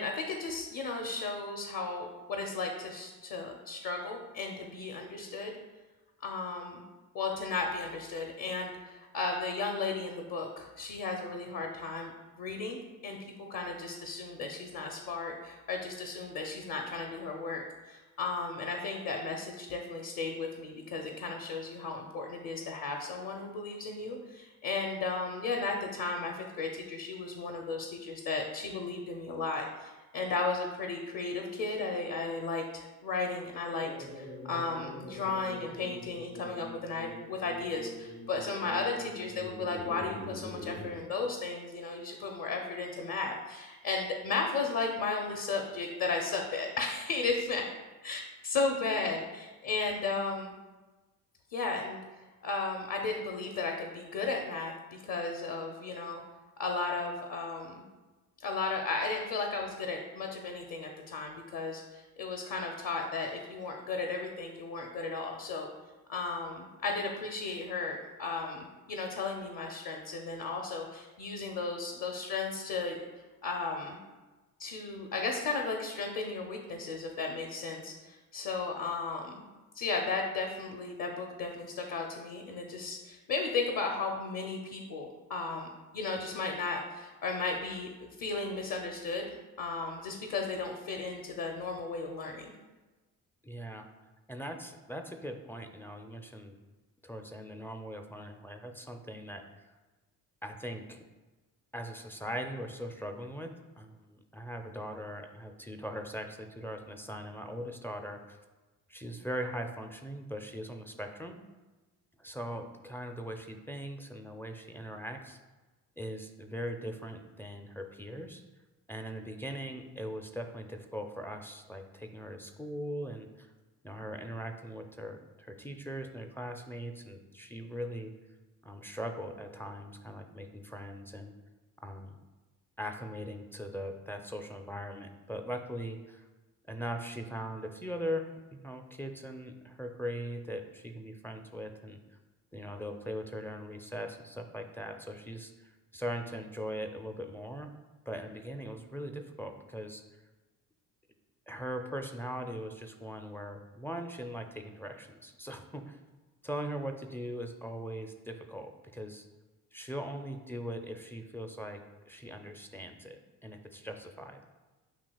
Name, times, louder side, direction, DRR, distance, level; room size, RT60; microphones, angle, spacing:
voice 1, 0.0-5.5 6.2-6.8 7.1-12.1 12.4-13.2 13.5-33.9 34.1-47.7 48.0-50.5 51.5-52.0 52.4-56.2 56.6-57.8 58.4-65.7 66.1-73.0 73.4-74.0 74.6-79.4 79.7-85.7 85.9-92.5, left 4 dB, 45° left, 3 dB, 0.7 m, -35 dB
sound 1, 33.8-40.9, left 1 dB, 85° left, 1.0 m, -44 dB
voice 2, 93.4-93.9 94.3-96.6 97.0-99.7 100.4-101.0 101.7-103.5 103.8-108.4 108.9-111.4 112.2-115.4 116.0-118.4 118.9-123.5 123.8-128.1 128.6-131.3 131.8-132.2 132.8-136.2 136.7-142.2 142.5-147.7 148.1-150.0 151.5-156.0 156.4-159.2 159.7-164.4, equal, 5° left, 4 dB, 0.4 m, -40 dB
8.2 x 2.8 x 2.3 m, 1.2 s
hypercardioid pair, 55°, 46 cm